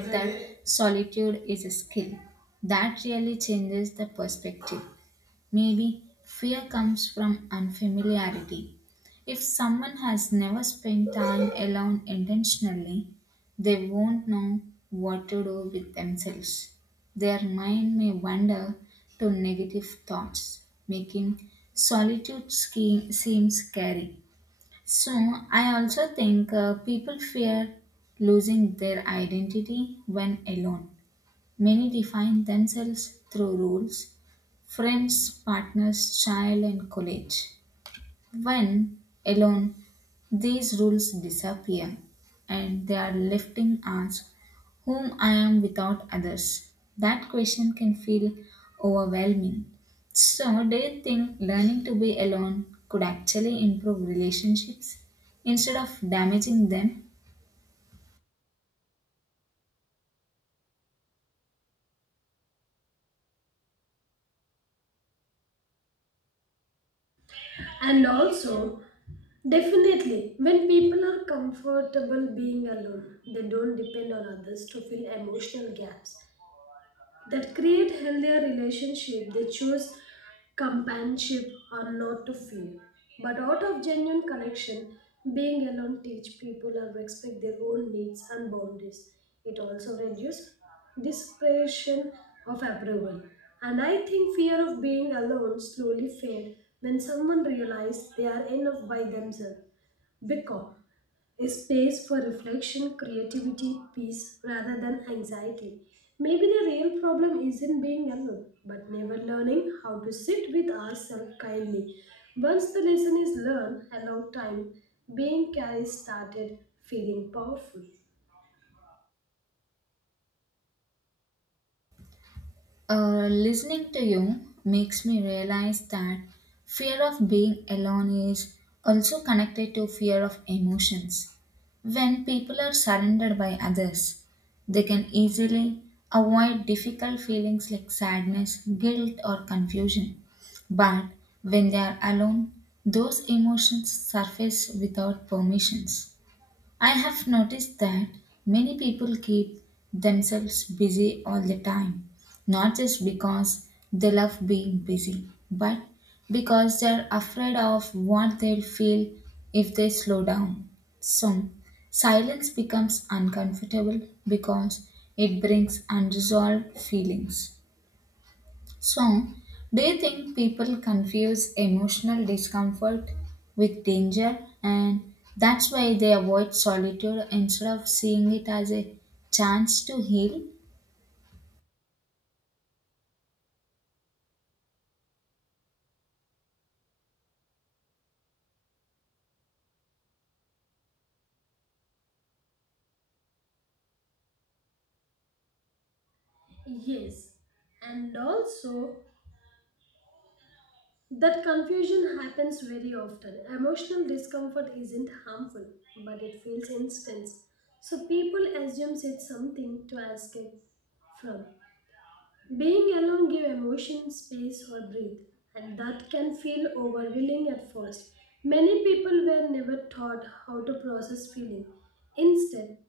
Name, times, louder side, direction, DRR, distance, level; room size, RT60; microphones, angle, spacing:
voice 1, 0.0-2.2 2.6-4.9 5.5-6.0 6.3-8.7 9.3-13.0 13.6-14.6 14.9-16.7 17.2-18.7 19.2-20.6 20.9-21.4 21.8-24.1 24.9-27.7 28.2-30.8 31.6-34.0 34.7-37.5 38.3-38.9 39.2-39.8 40.3-42.0 42.5-44.2 44.9-46.6 47.0-48.3 48.8-49.6 50.1-54.9 55.4-57.0 122.9-126.2 126.7-128.5 128.8-131.2 131.8-134.1 134.7-135.8 136.1-140.1 140.4-141.1 141.4-142.5 142.8-146.0 146.8-148.1 148.5-149.5 149.9-152.0 152.5-153.6 153.9-155.2 155.5-155.8 156.3-159.1 159.5-160.7 161.0-161.5 161.9-164.8 165.2-167.5 168.8-169.3 169.7-173.2 173.6-174.4 174.6-175.1 175.4-178.9 179.3-180.4, right 1 dB, 15° right, 7 dB, 2.4 m, -25 dB
voice 2, 67.3-68.9 69.4-76.8 77.1-82.8 83.1-84.9 85.2-89.0 89.5-96.5 96.8-99.6 100.2-100.7 101.4-105.7 106.2-114.7 115.1-116.5 116.9-117.8 118.9-119.0 196.7-197.2 197.8-199.0 201.1-207.3 207.8-210.5 211.1-211.5 211.9-212.2 212.5-215.2 215.5-218.0 218.4-221.7 222.1-222.7, right 1 dB, 65° right, 4 dB, 3.4 m, -28 dB
26.5 x 13.5 x 2.5 m, 0.34 s
head